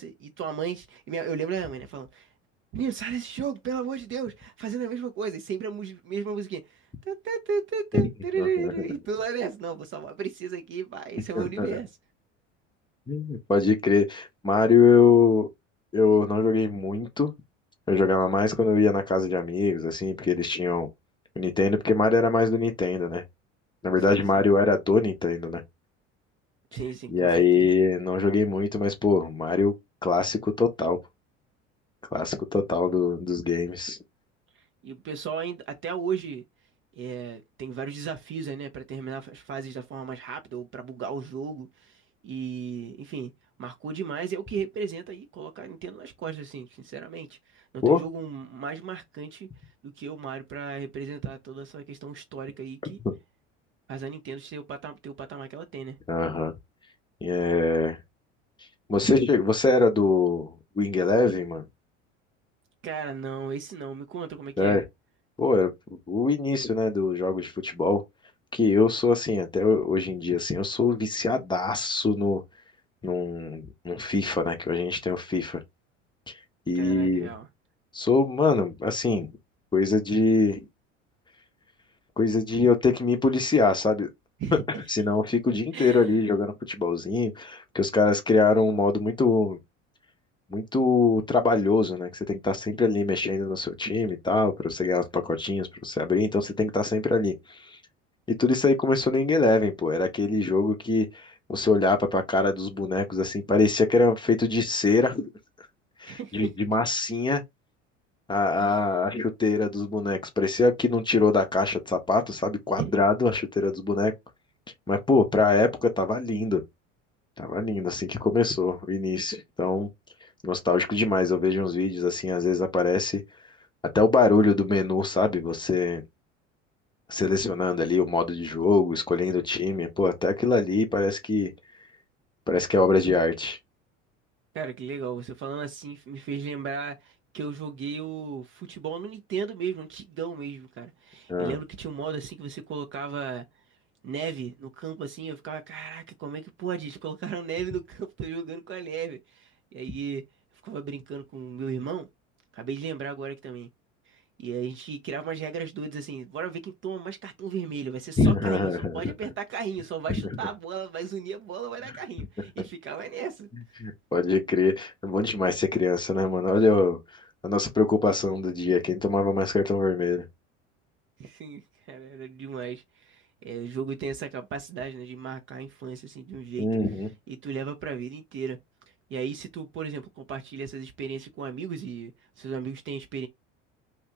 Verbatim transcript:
E tua mãe. E minha, eu lembro da minha mãe, né? Falando: menino, sai desse jogo, pelo amor de Deus. Fazendo a mesma coisa. E sempre a mesma musiquinha. E tu lá nessa. Não, vou salvar a princesa aqui, vai. Esse é o meu universo. Pode crer. Mario eu, eu não joguei muito. Eu jogava mais quando eu ia na casa de amigos, assim, porque eles tinham o Nintendo, porque Mario era mais do Nintendo, né? Na verdade, Sim, sim. Mario era do Nintendo, né? Sim, sim, E com certeza. aí não joguei muito, mas, pô, Mario clássico total. Clássico total do- dos games. E o pessoal ainda, até hoje, é, tem vários desafios aí, né? Pra terminar as fases da forma mais rápida ou pra bugar o jogo. E, enfim, marcou demais. É o que representa aí colocar a Nintendo nas costas, assim, sinceramente. Não tem Pô, jogo mais marcante do que o Mario pra representar toda essa questão histórica aí que faz a Nintendo ter o patamar, ter o patamar que ela tem, né? aham. É, Você, che- você era do Wing Eleven, mano? Cara, não, esse não. Me conta como é que é. É. Pô, é o início, né, dos jogos de futebol. Que eu sou assim, até hoje em dia, assim, eu sou viciadaço no, num, num FIFA, né? Que a gente tem o FIFA. Caraca, E real. sou, mano, assim, coisa de coisa de eu ter que me policiar, sabe? Senão eu fico o dia inteiro ali jogando futebolzinho, porque os caras criaram um modo muito muito trabalhoso, né? Que você tem que estar sempre ali mexendo no seu time e tal, para você ganhar os pacotinhos, para você abrir, então você tem que estar sempre ali. E tudo isso aí começou no Wing Eleven, pô. Era aquele jogo que você olhava pra cara dos bonecos assim, parecia que era feito de cera, de, de massinha. A, a, a chuteira dos bonecos. Parecia que não tirou da caixa de sapato, sabe? Quadrado a chuteira dos bonecos. Mas, pô, pra época tava lindo. Tava lindo, assim que começou o início. Então, nostálgico demais. Eu vejo uns vídeos assim, às vezes aparece até o barulho do menu, sabe? Você selecionando ali o modo de jogo, escolhendo o time. Pô, até aquilo ali parece que parece que é obra de arte. Cara, que legal. Você falando assim me fez lembrar que eu joguei o futebol no Nintendo mesmo, antigão mesmo, cara. Eu Ah, lembro que tinha um modo assim que você colocava neve no campo assim, eu ficava, caraca, como é que pode? Eles colocaram neve no campo, tô jogando com a neve. E aí eu ficava brincando com o meu irmão, acabei de lembrar agora aqui também. E a gente criava umas regras doidas assim, bora ver quem toma mais cartão vermelho, vai ser só carrinho, só pode apertar carrinho, só vai chutar a bola, vai unir a bola, vai dar carrinho. E ficava nessa. pode crer. É bom demais ser criança, né, mano? Olha o- a nossa preocupação do dia. Quem tomava mais cartão vermelho? Sim, cara, era demais. É, o jogo tem essa capacidade, né, de marcar a infância assim de um jeito Uhum. e tu leva pra vida inteira. E aí, se tu, por exemplo, compartilha essas experiências com amigos e seus amigos têm experiência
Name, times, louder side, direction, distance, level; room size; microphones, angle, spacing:
voice 1, 0.0-2.3 2.7-11.9 24.1-24.5 26.7-27.7 34.8-36.4 37.0-43.3 43.6-49.5 49.8-53.0 53.9-56.0 62.8-64.8 76.7-77.5 84.4-84.6 85.7-86.2 106.0-106.5 108.6-108.9 112.8-112.9 134.5-143.5 144.0-150.2 150.6-152.1 152.5-153.7 154.1-163.5 171.2-171.6 171.9-176.7 177.3-178.6 179.1-183.3, right 6 dB, 35° right, 0.5 m, -35 dB
voice 2, 8.4-8.7 11.3-11.7 13.1-15.5 15.9-17.3 17.9-20.9 21.4-23.2 23.8-25.6 27.1-29.7 30.0-31.0 32.1-34.0 47.8-48.0 53.0-53.1 56.1-56.5 57.2-58.0 58.9-61.6 64.6-64.8 65.4-68.0 68.5-72.4 73.0-75.6 76.7-77.3 77.9-79.3 79.7-80.6 82.2-84.1 84.9-89.6 90.5-97.8 98.4-105.3 106.0-107.4 108.3-114.1 114.9-116.6 117.4-119.9 120.4-123.2 123.9-126.0 127.1-131.5 132.5-133.6 141.3-141.6 158.2-159.0 163.8-167.0 167.4-170.3 176.6-177.1, left 3 dB, 10° left, 0.6 m, -23 dB
2.8 x 2.4 x 3.3 m
hypercardioid pair, 75°, 38 cm